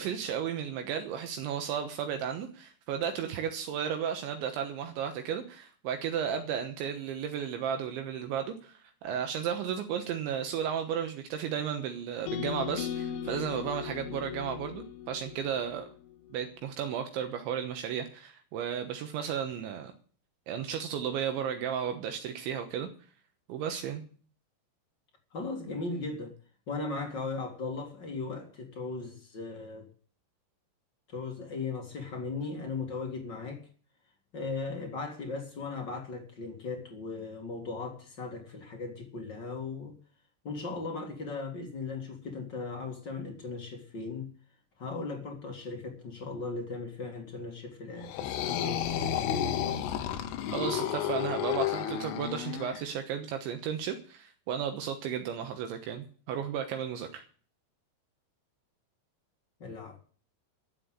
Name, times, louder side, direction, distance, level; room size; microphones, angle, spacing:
voice 1, 0.0-15.9 16.3-19.9 20.5-22.9 23.5-24.0 50.5-57.2, right 8 dB, 75° right, 3.4 m, -34 dB
sound 1, 12.3-16.4, left 10 dB, 70° left, 3.0 m, -38 dB
voice 2, 25.3-26.3 26.7-29.9 31.1-33.7 34.3-39.9 40.4-44.3 44.8-48.8 49.2-49.9 59.6-60.0, left 3 dB, 40° left, 1.6 m, -37 dB
sound 2, 48.0-52.8, left 10 dB, 90° left, 3.7 m, -31 dB
12.5 x 7.6 x 9.6 m
omnidirectional pair, 5.6 m